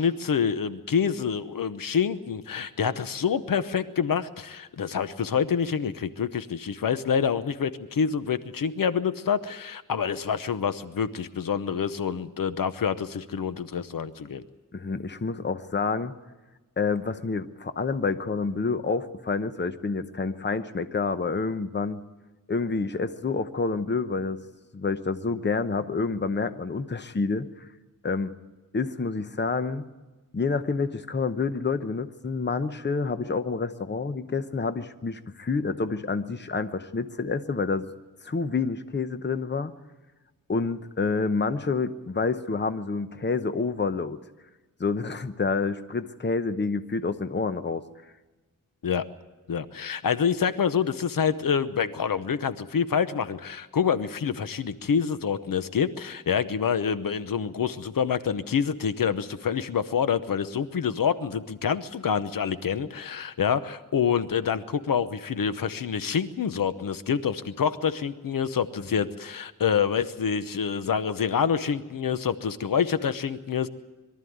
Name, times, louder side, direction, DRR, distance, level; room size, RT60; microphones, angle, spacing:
voice 1, 0.0-14.4 48.8-49.0 49.5-73.7, left 7 dB, 90° left, 13 dB, 0.9 m, -27 dB
voice 2, 14.7-16.1 16.8-22.0 22.5-24.4 24.7-27.7 28.0-28.3 28.7-29.9 30.3-37.9 38.2-39.7 40.5-44.2 44.8-47.9, left 4 dB, 35° left, 11 dB, 0.9 m, -28 dB
22.5 x 13.0 x 9.3 m, 1.2 s
wide cardioid pair, 130°, 33 cm